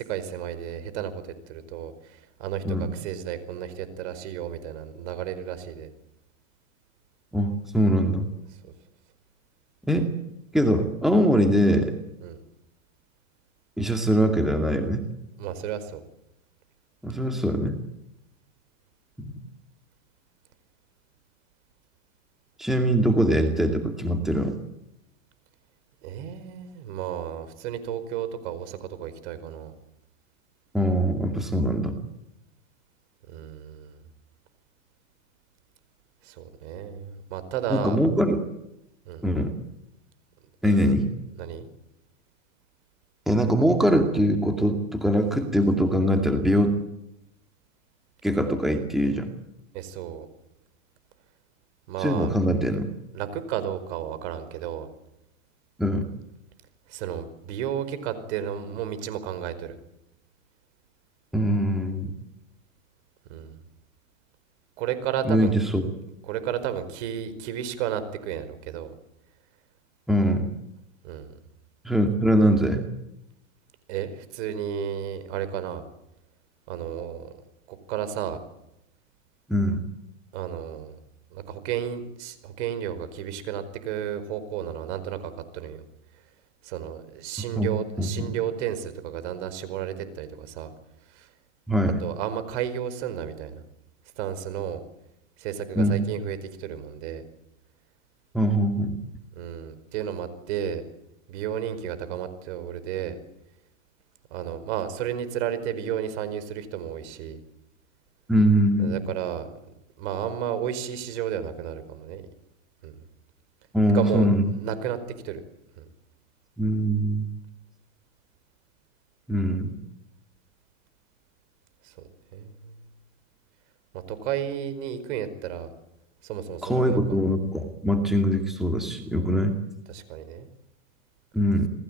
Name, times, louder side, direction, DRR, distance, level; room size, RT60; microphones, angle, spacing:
voice 1, 0.0-5.9 8.6-8.7 12.2-12.4 15.4-16.0 26.0-29.7 33.3-34.0 36.2-38.0 39.1-39.3 40.6-41.0 41.4-41.7 49.7-50.3 51.9-52.3 53.1-54.9 56.9-59.7 63.3-63.6 64.8-65.5 65.9-68.9 71.0-71.3 73.9-75.8 76.7-77.3 77.7-78.4 80.3-81.0 81.3-85.8 86.6-90.7 91.1-91.3 92.0-93.6 94.2-94.8 95.4-97.2 99.3-100.8 101.3-103.2 104.3-107.4 108.8-109.5 110.0-112.2 112.8-112.9 113.9-115.0 115.2-115.4 115.8-115.9 121.8-122.7 123.9-125.7 126.2-127.0 129.3-129.4 129.9-130.5, right 9 dB, 55° right, 13 dB, 4.9 m, -32 dB
voice 2, 7.3-8.3 9.9-10.1 10.5-11.9 13.8-15.1 17.0-17.8 22.6-24.6 30.7-32.0 37.7-38.4 39.2-39.5 40.6-41.1 43.3-46.8 48.2-49.3 52.0-52.9 55.8-56.1 61.3-62.1 65.2-65.9 70.1-70.5 71.8-72.9 79.5-79.8 87.6-87.7 88.0-88.3 91.7-92.0 95.8-96.0 98.3-99.0 108.3-109.0 113.7-114.5 116.6-117.3 119.3-119.8 126.6-129.6 131.3-131.7, equal, ahead, 5 dB, 2.3 m, -22 dB
28.0 x 20.0 x 9.0 m, 0.85 s
hypercardioid pair, 135°, 40 cm